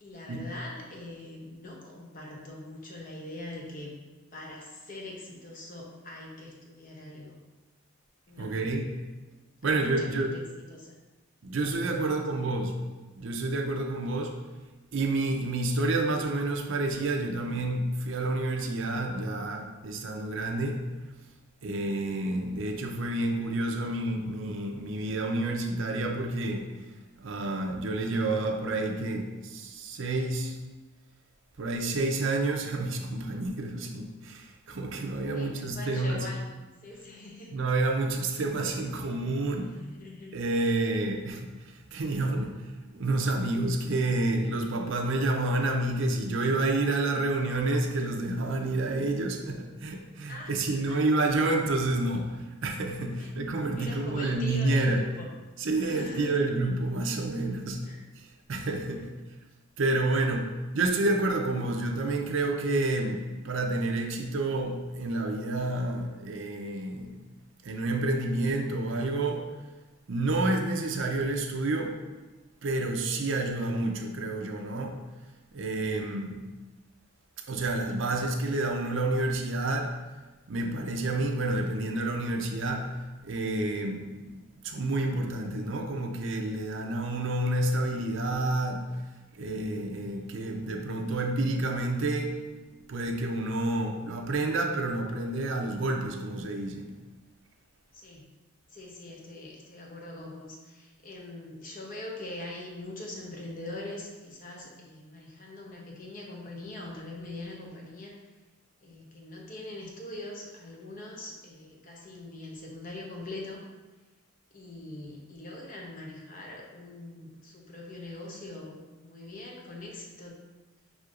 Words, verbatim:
La verdad, eh, no comparto mucho la idea de que para ser exitoso hay que estudiar algo. Ok. No, hay Bueno, mucha yo, yo, gente exitosa. yo estoy de acuerdo con vos. Yo estoy de acuerdo con vos. Y mi, mi historia es más o menos parecida. Yo también fui a la universidad ya estando grande. Eh, de hecho fue bien curioso mi, mi, mi vida universitaria porque uh, yo le llevaba por ahí que seis, por ahí seis años a mis compañeros y como que no había Sí, muchos vaya temas, igual. Sí, sí. no había muchos temas en común. Eh, tenía unos amigos que los papás me llamaban a mí que si yo iba a ir a las reuniones que los dejaban ir a ellos, que Ah, si no iba yo entonces no. Me convertí eras como como el en tío del niñera. grupo. Sí, el tío del grupo más o menos. Pero bueno, yo estoy de acuerdo con vos. Yo también creo que para tener éxito en la vida, eh, en un emprendimiento o algo, no es necesario el estudio, pero sí ayuda mucho, creo yo, ¿no? Eh, o sea, las bases que le da uno la universidad, me parece a mí, bueno, dependiendo de la universidad, eh, son muy importantes, ¿no? Como que le dan a uno una estabilidad, eh, que de pronto empíricamente puede que uno lo aprenda, pero lo aprende a los golpes, como se dice. Sí, sí, sí, estoy, estoy de acuerdo con vos. Em, yo veo que hay muchos emprendedores quizás eh, manejando una pequeña compañía o tal vez mediana compañía eh, que no tienen estudios, algunos eh, casi ni el secundario completo, y, y logran manejar un- su propio negocio muy bien, con éxito.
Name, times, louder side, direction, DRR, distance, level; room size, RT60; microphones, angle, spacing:
voice 1, 0.0-3.9 4.3-7.4 8.3-8.7 9.6-10.4 10.7-10.9 12.0-12.5 35.3-36.5 36.8-37.5 39.5-40.3 50.3-51.0 53.2-53.4 53.8-55.3 55.8-56.5 57.8-58.0 59.0-59.1 97.9-98.3 98.7-108.2 108.8-113.6 114.5-120.4, left 2 dB, 40° left, -1 dB, 0.7 m, -42 dB
voice 2, 8.4-8.9 9.6-10.3 11.4-12.7 13.2-14.3 14.9-20.8 21.6-26.6 27.2-30.6 31.6-36.3 37.5-39.7 40.3-42.6 42.9-55.0 55.6-57.8 58.2-59.1 59.8-60.5 60.7-67.2 67.6-69.5 70.1-72.0 72.6-75.0 75.5-76.4 77.5-79.9 80.5-82.9 83.2-84.3 84.6-88.8 89.3-92.4 92.9-96.9, right 2 dB, 60° right, 2 dB, 0.5 m, -29 dB
6.1 x 2.8 x 2.5 m, 1.2 s
head